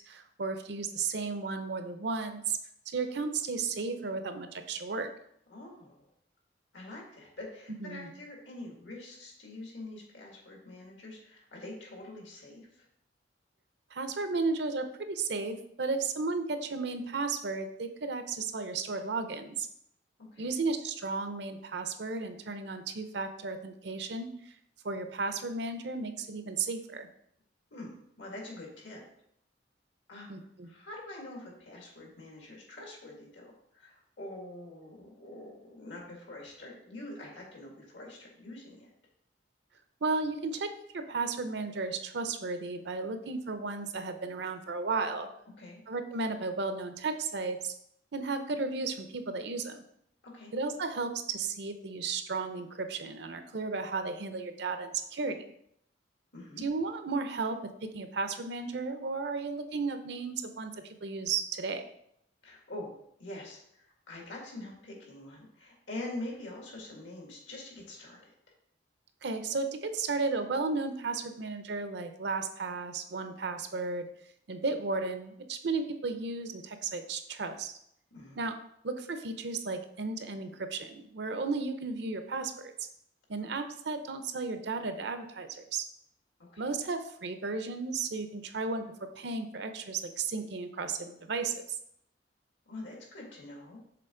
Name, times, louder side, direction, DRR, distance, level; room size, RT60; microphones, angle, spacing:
voice 1, 0.1-2.6 2.9-5.1 7.8-8.1 13.9-19.7 20.4-24.5 24.8-27.1 30.3-30.7 40.0-40.7 40.9-45.3 45.9-47.7 48.1-49.8 50.5-55.4 56.6-57.6 57.9-61.8 69.2-74.1 74.5-77.7 78.4-78.5 78.8-82.9 83.3-85.8 86.6-88.9 89.2-91.6, right 4 dB, 65° right, 8 dB, 0.6 m, -34 dB
voice 2, 5.5-6.1 6.7-12.9 20.2-20.5 27.7-29.0 30.1-38.9 45.6-45.8 50.2-50.5 56.3-56.6 62.4-68.3 78.1-78.4 83.4-83.5 86.4-86.7 92.7-93.8, left 2 dB, 80° left, -1 dB, 2.0 m, -45 dB
6.7 x 3.9 x 3.8 m, 0.71 s
head